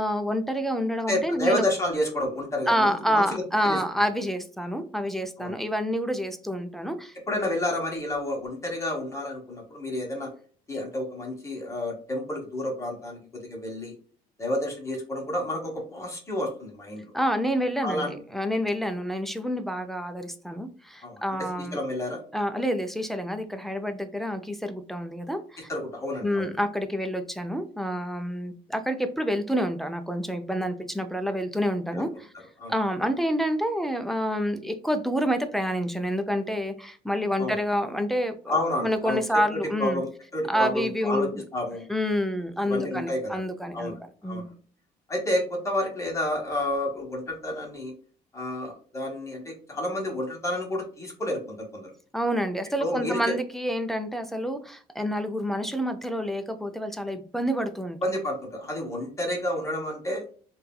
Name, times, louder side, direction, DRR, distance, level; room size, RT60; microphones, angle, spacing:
voice 1, 0.0-1.7 2.7-7.1 17.1-21.8 22.3-25.6 26.2-32.1 32.7-40.0 40.5-41.4 41.9-44.0 44.2-44.5 52.1-58.0, equal, ahead, 7 dB, 0.4 m, -28 dB
voice 2, 1.1-3.8 5.4-5.6 7.3-10.3 10.7-13.9 14.4-17.1 17.8-18.1 21.0-21.2 21.6-22.2 25.7-26.5 31.9-32.0 32.6-32.7 37.4-37.6 38.5-39.2 39.8-41.8 42.6-43.4 43.7-43.9 44.2-44.5 45.1-47.9 48.3-51.9 52.8-53.4 58.0-60.2, left 1 dB, 15° left, 0 dB, 1.2 m, -30 dB
3.2 x 2.3 x 2.2 m, 0.43 s
cardioid pair, 110°, 17 cm